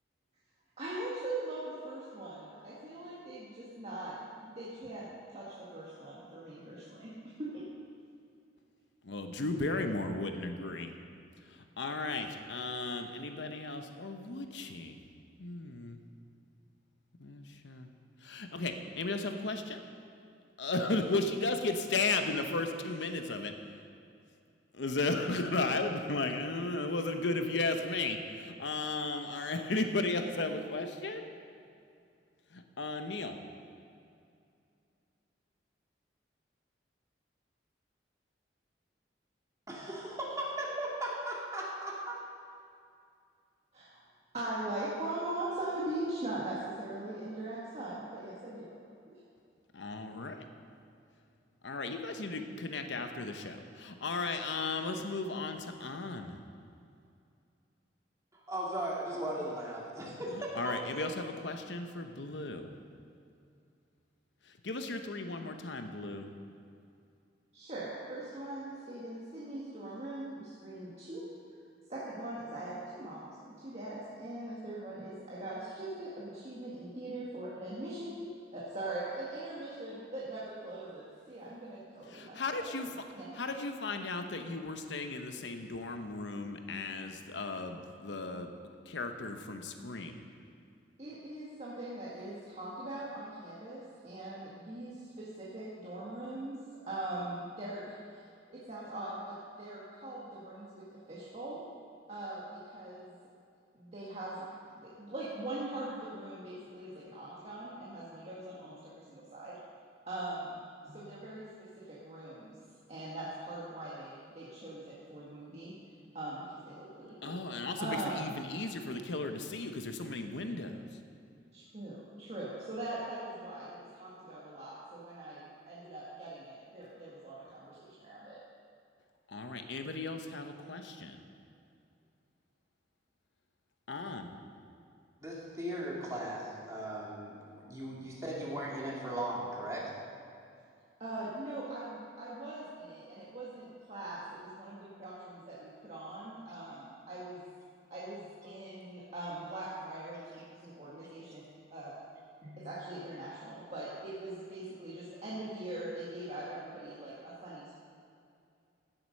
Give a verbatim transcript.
I actually love the first one. I feel like they've just not they can't touch the first one for me personally. Well, Drew Barrymore wouldn't agree. All right. Um, anybody else? Or would she? Hmm. Not sure. Okay. Anybody else have a question? Uh, well, she does get stabbed in the first two minutes of it. So I would be like, uh, it wasn't good if you asked me. Um, all right. Anybody else have a question? Uh, Neil. I like long walks on the beach, not necessarily in your next time, but yes, I do. All right. All right, you guys need to connect after the show. All right, um, let's move on to An. Oh, sorry, I just wanted to laugh. All right, anybody else have a question for Blue? Give us your three one more time, Blue. Sure. First one stayed in the Sydney storm room from Scream two. Second one is I have two moms and two dads. And the third one is I got a certificate of achievement in theater for an admission. Uh, sorry, an intermission that never closes. See, I'm gonna totally How did you fi- How did you find out that you were staying in the same dorm room as uh, the character from Scream? It is something that is talked about on campus, and these specific dorm rooms, um, they're, it sounds odd, but they're called the rooms with the fishbowl, uh, because they have, like, one part of the room basically is like an octagon and has windows on almost every single side. Um, so they're very specific rooms, and that's part of why they they chose it for the movie, um, because they look really cool. Oh, and it also makes it even Um, easier for the killer to see you because there's so many windows. True, true. So that that is why it was talked about a lot. So when I ended up getting it, there there was a lot of conversation around it. All right, anybody else have a question? On. This theater class, um, you you said you weren't in it for long, correct? Uh, no, I I was in it, and it wasn't class. It was one of the productions that we put on. Um, I was I was in um, Black Friar, which is an organization. Uh, it's actually international, but it was basically just end of year. They gave out everybody like a funny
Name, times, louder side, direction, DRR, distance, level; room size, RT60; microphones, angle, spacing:
voice 1, 0.8-4.1 4.4-7.1 7.4-7.6 43.7-44.0 44.3-48.8 49.1-49.2 67.5-71.2 71.9-83.5 91.0-96.6 96.9-97.8 98.1-98.2 98.5-101.6 102.1-103.2 103.7-104.4 104.7-109.6 110.1-111.5 111.8-112.5 112.9-115.7 116.1-118.2 121.5-128.4 141.0-147.5 147.9-151.4 151.7-152.0 152.4-157.7, right 1 dB, 35° right, -7 dB, 1.9 m, -41 dB
voice 2, 9.0-10.9 11.8-15.0 15.4-16.0 17.2-17.9 18.2-19.8 20.6-23.5 24.7-31.3 32.5-33.4 49.7-50.4 51.6-56.3 60.3-62.7 64.6-66.3 82.1-82.9 83.3-88.5 88.9-90.1 117.2-120.8 129.3-131.2 133.9-134.3, left 3 dB, 80° left, 6 dB, 0.9 m, -35 dB
voice 3, 39.7-42.2 58.3-61.0 135.2-139.8, right 1 dB, 20° right, -4 dB, 2.3 m, -37 dB
15.0 x 7.8 x 5.4 m, 2.5 s
head